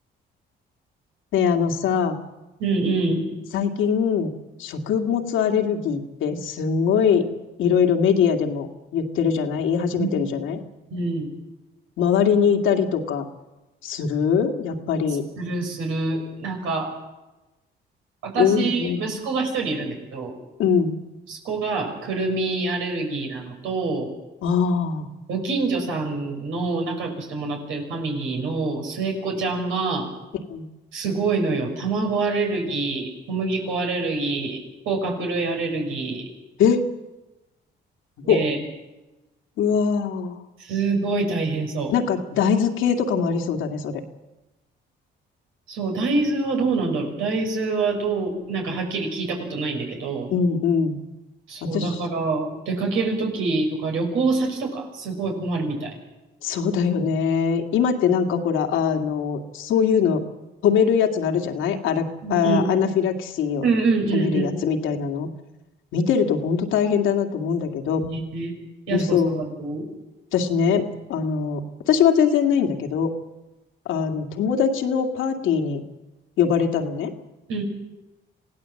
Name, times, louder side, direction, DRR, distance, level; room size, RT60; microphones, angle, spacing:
voice 1, 1.3-2.2 3.5-4.3 4.6-7.2 7.6-8.7 8.9-10.6 12.0-13.2 13.8-15.2 18.4-19.1 20.6-21.0 24.4-25.1 30.5-30.7 36.6-36.9 38.3-38.4 39.6-40.4 41.9-44.0 50.3-51.0 51.6-52.0 56.4-60.2 60.6-62.0 62.3-63.7 64.1-65.3 65.9-68.0 68.9-69.5 70.3-73.1 73.9-75.8 76.4-77.1, left 7 dB, 85° left, 3 dB, 2.1 m, -22 dB
voice 2, 2.6-3.3 10.0-10.1 10.9-11.3 15.4-16.9 18.2-20.4 21.3-24.1 25.3-30.1 30.9-34.6 34.8-36.2 38.2-38.6 40.6-41.9 45.7-50.3 51.5-55.9 62.2-62.6 63.6-64.5 68.0-68.5 68.9-69.8 77.5-77.6, right 3 dB, 90° right, 1 dB, 6.3 m, -25 dB
26.5 x 16.5 x 7.7 m, 1.1 s
cardioid pair, 90°, 20 cm